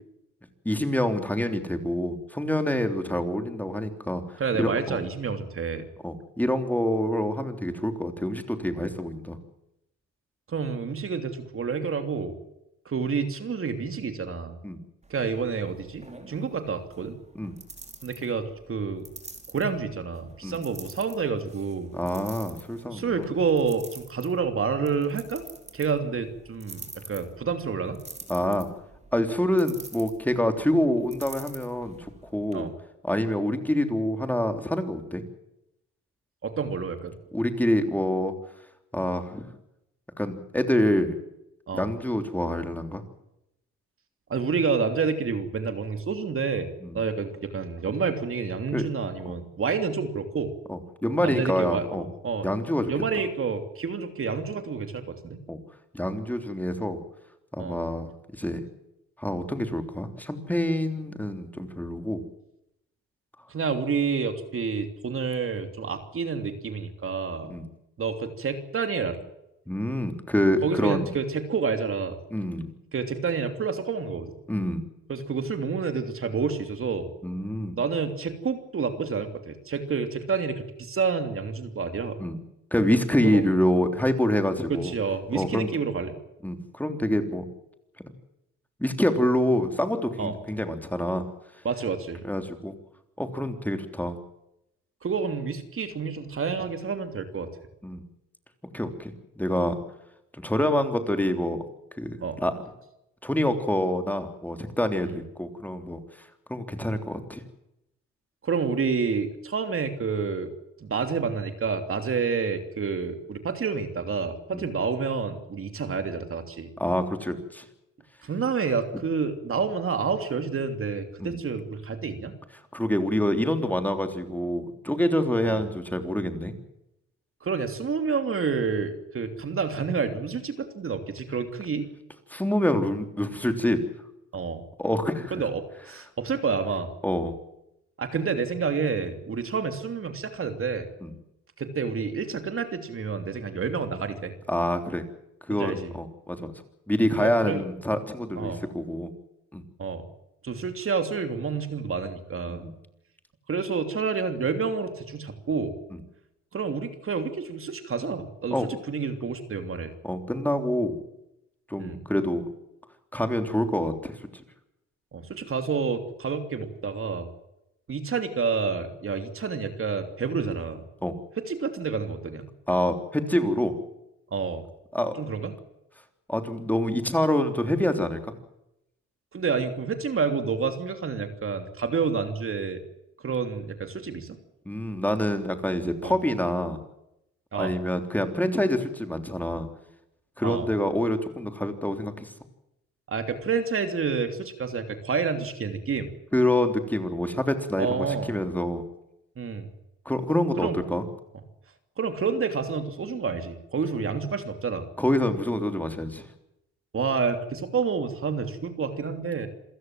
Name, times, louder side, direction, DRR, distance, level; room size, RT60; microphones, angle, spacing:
voice 1, 0.7-4.2 4.6-5.0 6.0-9.4 14.6-14.8 17.4-17.5 20.4-20.6 21.9-23.0 28.3-28.7 29.1-32.7 33.0-35.2 37.3-38.3 38.9-39.5 40.2-41.1 41.7-43.0 46.8-47.0 48.7-48.9 49.3-49.4 50.7-52.1 52.4-52.9 55.5-55.6 55.9-57.0 57.5-58.6 59.2-62.2 67.5-67.7 69.7-71.1 72.3-72.7 74.5-74.8 77.2-77.8 82.2-82.4 82.7-84.9 85.3-85.7 86.4-87.4 88.8-91.2 92.2-92.8 93.2-94.2 97.8-98.0 98.7-99.8 100.4-101.6 102.0-102.5 103.2-106.0 106.5-107.4 114.5-114.6 116.8-117.7 121.2-121.4 122.7-126.6 132.3-133.8 134.8-135.3 137.0-137.3 141.0-141.1 144.5-145.0 145.5-146.5 146.9-149.1 149.5-149.6 152.5-152.7 158.5-158.7 160.0-161.0 161.7-162.5 163.1-164.4 171.0-171.1 172.7-173.7 174.9-175.1 176.3-178.3 184.7-186.8 187.5-189.7 190.4-192.3 196.3-198.8 200.1-201.0 205.0-206.2, left 1 dB, 5° left, 6 dB, 3.4 m, -26 dB
voice 2, 4.4-5.9 10.5-12.3 12.8-14.6 15.1-17.2 18.0-19.1 19.5-21.9 22.9-25.4 25.7-28.0 32.5-32.7 36.4-37.2 41.7-41.9 44.3-50.5 51.2-52.5 52.9-55.4 57.6-57.8 63.5-67.5 68.0-69.2 70.6-72.2 72.9-74.3 75.1-77.1 77.8-82.2 83.2-83.4 84.7-86.2 90.2-90.3 91.6-92.2 95.0-97.5 102.2-102.4 108.4-110.5 110.8-116.7 118.2-122.3 125.4-125.6 127.4-131.9 134.3-134.6 135.3-136.9 138.0-140.9 141.6-144.3 145.5-145.9 147.2-147.6 148.4-148.6 149.8-150.0 150.4-152.6 153.5-155.7 156.5-159.9 161.8-162.0 165.1-167.3 167.9-170.9 171.4-172.5 174.3-174.6 175.2-175.5 179.3-182.8 183.2-184.4 186.0-186.1 187.5-187.7 190.4-190.7 193.1-196.1 197.8-198.3 199.4-199.7 200.6-200.8 202.0-204.8 206.9-209.5, right 5 dB, 45° right, 7 dB, 3.1 m, -29 dB
sound 1, 15.0-32.6, right 3 dB, 20° right, 5.4 m, -47 dB
28.0 x 16.0 x 7.6 m, 0.85 s
cardioid pair, 90°, 30 cm